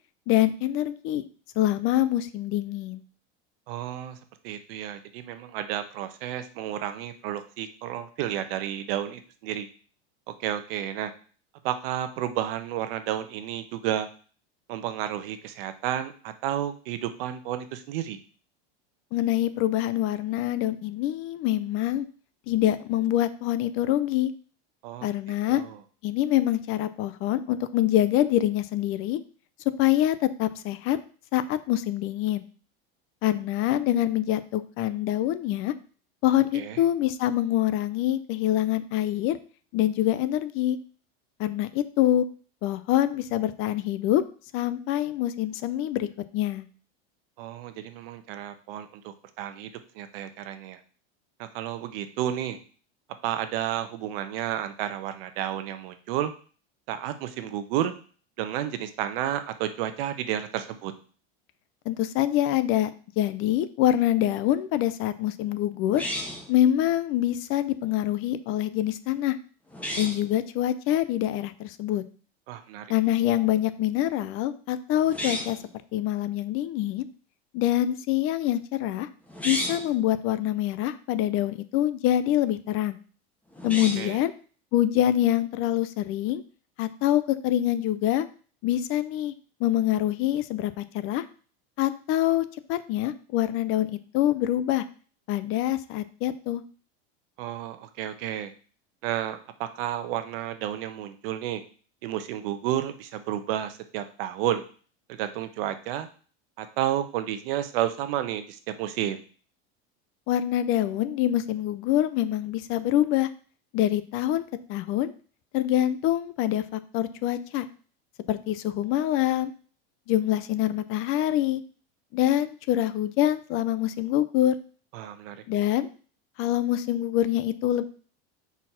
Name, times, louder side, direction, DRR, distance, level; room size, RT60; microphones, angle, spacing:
voice 1, 0.3-1.2 1.6-3.0 19.1-22.1 22.5-24.3 25.0-25.6 26.0-29.2 29.8-31.0 31.3-32.4 33.2-35.7 36.2-39.4 39.7-40.8 41.4-42.2 42.6-44.2 44.5-46.1 46.3-46.7 61.9-66.0 66.5-69.4 70.0-72.0 72.9-75.6 75.9-77.0 77.5-79.1 79.4-83.0 83.6-84.3 84.7-86.4 86.8-88.3 88.6-89.3 89.6-91.2 91.8-93.9 94.1-94.8 95.3-96.6 110.3-113.3 113.7-115.1 115.5-117.7 118.3-119.5 120.1-121.6 122.1-124.6 125.5-125.9 126.4-127.8, left 13 dB, 45° left, 13 dB, 0.5 m, -25 dB
voice 2, 3.7-4.2 4.4-9.7 10.4-11.1 11.6-14.1 14.7-18.2 24.8-25.1 25.5-25.8 36.5-36.8 47.4-50.8 51.4-52.6 53.2-56.3 56.9-57.9 58.4-60.9 72.5-72.9 84.0-84.2 97.4-98.5 99.0-101.6 102.0-104.6 105.2-106.1 106.6-109.2 124.9-125.4, right 11 dB, 70° right, 9 dB, 1.0 m, -31 dB
sound 1, 65.9-66.5 69.7-70.2 75.0-75.7 79.3-79.9 83.5-84.2, left 1 dB, 5° left, 1.1 m, -32 dB
4.7 x 4.2 x 5.6 m, 0.41 s
supercardioid pair, 135°, 30 cm